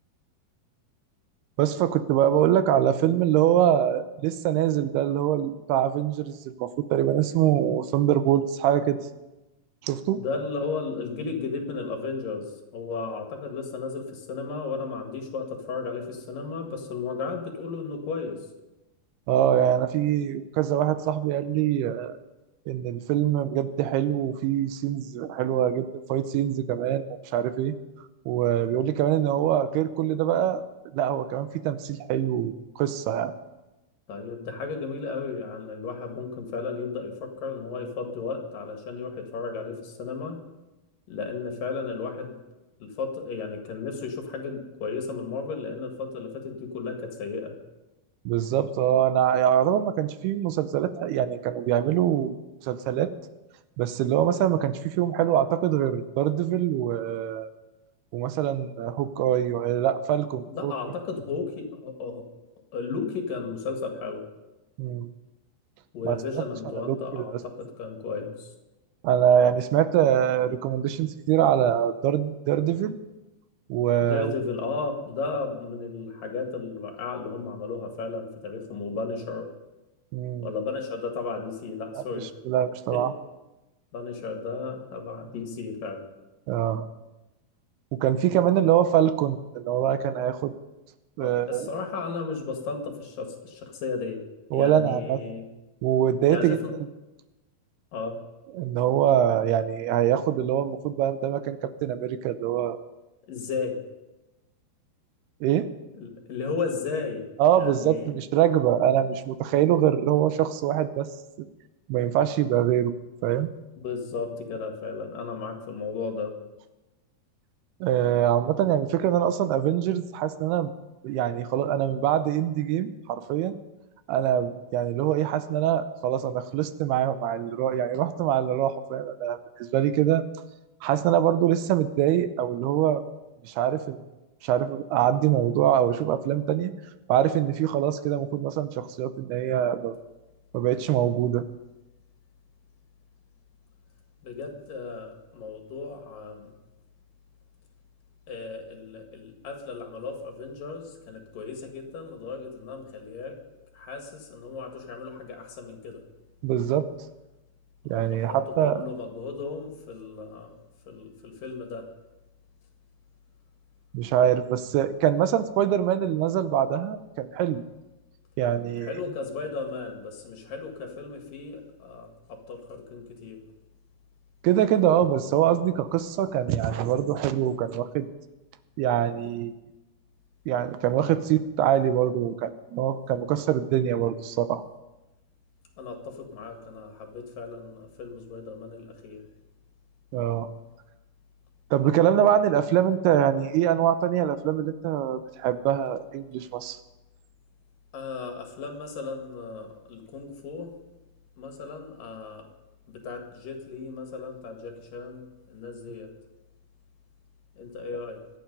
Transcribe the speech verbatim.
بس فكنت بقى بقول لك على فيلم اللي هو لسه نازل ده، اللي هو بتاع افنجرز، المفروض تقريبا اسمه ثاندر بولتس حاجه كده. شفته؟ ده اللي هو الجيل الجديد من الافينجرز، هو اعتقد لسه نازل في السينما، وانا ما عنديش وقت اتفرج عليه في السينما، بس المراجعات بتقول انه كويس. اه يعني انا في كذا واحد صاحبي قال لي ان الفيلم بجد حلو، وفيه سينز حلوه جدا، فايت سينز كمان ومش عارف ايه. وبيقول لي كمان ان هو غير كل ده بقى، لا هو كمان فيه تمثيل حلو وقصه يعني. طيب دي حاجة جميلة قوي، يعني الواحد ممكن فعلا يبدأ يفكر ان هو يفضي وقت علشان يروح يتفرج عليه في السينما، لان فعلا الواحد الفترة يعني كان نفسه يشوف حاجة كويسة من مارفل، لان الفترة اللي فاتت دي كلها كانت سيئة. بالظبط. اه انا يعني يعتبر ما كانش فيه مسلسلات، يعني كانوا بيعملوا مسلسلات بس اللي هو مثلا ما كانش فيه فيهم حلو اعتقد غير داردفل و... ومثلا هوك اي و... لا فالكون لا فوق. اعتقد هوكي آه، آه، لوكي كان مسلسل حلو، مم. ما اتفرجتش وفيجنانت على واندا لوكي للاسف. اعتقد كان كويس. انا يعني سمعت ريكومنديشنز كتير على دارد داردفل و... دير ديفل اه ده من الحاجات الرائعة اللي هم عملوها فعلا في تاريخهم، وبانشر. مم. ولا بانشر ده تبع دي سي؟ لا سوري. مش لا مش طبعا. بانشر ده تبع دي سي فعلا. اه وكان في كمان اللي هو فالكون اللي هو بقى كان هياخد آه، الصراحة أنا مش بستلطف الشخص الشخصية دي ولا انا عامه. يعني. واتضايقت يعني شايف إن جدا آه ان هو يعني هياخد اللي هو المفروض بقى ده مكان كابتن امريكا اللي هو إزاي؟ ايه. اللي هو إزاي اه بالظبط، يعني؟ مش راكبه، انا مش متخيله غير هو شخص واحد بس، ما ينفعش يبقى غيره، فاهم. بالظبط كده فعلا، أنا معاك في الموضوع ده. آه عامه يعني الفكره ان انا اصلا افنجرز حاسس ان انا يعني خلاص، انا من بعد اند جيم حرفيا انا يعني اللي هو ايه، حاسس ان انا خلاص انا خلصت معاهم، مع اللي را- يعني رحت مع اللي راحوا، فاهم. انا بالنسبه لي كده حاسس ان انا برضو لسه متضايق، او اللي هو مش عارف مش عارف اعدي موضوع او اشوف افلام تانية، وعارف ان في خلاص كده المفروض مثلا شخصيات ان هي ما ما بقتش موجوده. بجد آه، موضوع آه، آه، ال- القفلة اللي عملوها في افنجرز كانت كويسة جدا، لدرجة إنها مخلياك حاسس إن هم ما عرفوش يعملوا حاجة أحسن من كده. بالظبط. هم يعني حطوا حتى كل مجهودهم في ال- في ال- في الفيلم ده. مش عارف، بس كان مثلا سبايدر مان اللي نزل بعدها كان حلو يعني. حلو كسبايدر مان، بس مش حلو كفيلم فيه آه، أبطال خارقين كتير. كده كده اه، بس هو قصدي كقصه كان يعني برضه حلو، وكان واخد يعني يعني كان واخد صيت عالي برضه، وكان هو كان مكسر الدنيا برضه الصراحه. أنا أتفق معاك، أنا حبيت فعلا فيلم سبايدر مان الأخير. اه طب بكلامنا بقى عن الافلام، انت يعني ايه انواع تانية الافلام اللي انت بتحبها انجلش مثلا؟ آه، أفلام مثلا آه، الكونغ فو مثلا، آه، بتاعت جيت لي مثلا، بتاعت جاكي شان، الناس ديت. أنت إيه رأيك؟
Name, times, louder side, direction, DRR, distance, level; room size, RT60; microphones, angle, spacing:
voice 1, 1.6-9.0 9.8-10.2 19.3-22.1 22.7-27.7 28.3-30.6 30.9-33.3 48.3-52.4 52.6-53.1 53.8-57.5 58.1-60.7 64.8-65.1 66.1-66.2 66.8-67.3 69.0-73.0 73.7-74.3 80.1-80.5 82.0-82.1 82.5-83.1 86.5-86.9 87.9-90.5 91.2-91.7 94.5-95.2 95.8-96.6 98.6-102.8 105.4-105.7 107.4-111.1 111.9-112.9 113.2-113.5 117.8-120.7 121.0-123.6 124.1-130.2 130.8-133.0 133.4-134.0 134.4-136.7 137.1-139.9 140.5-141.4 156.4-156.9 157.9-158.9 163.9-167.6 168.4-168.9 174.4-178.1 178.8-179.5 180.5-184.6 190.1-190.5 191.7-196.8, right 11 dB, 90° right, 12 dB, 2.8 m, -24 dB
voice 2, 10.1-18.5 34.1-40.4 41.1-42.4 42.8-47.6 60.4-62.3 62.7-64.2 65.9-68.5 74.0-79.5 80.4-82.3 82.9-83.0 83.9-86.0 91.2-94.2 94.5-95.5 96.3-96.7 97.9-98.2 103.2-103.8 106.0-108.2 113.8-116.3 144.2-146.5 148.3-153.4 153.7-156.0 157.9-158.4 158.6-160.6 160.9-161.9 168.8-173.4 185.8-189.3 197.9-200.7 201.4-202.5 202.9-206.1 207.6-208.2, left 4 dB, 65° left, 3 dB, 3.4 m, -34 dB
24.5 x 9.3 x 5.4 m, 1.0 s
omnidirectional pair, 4.5 m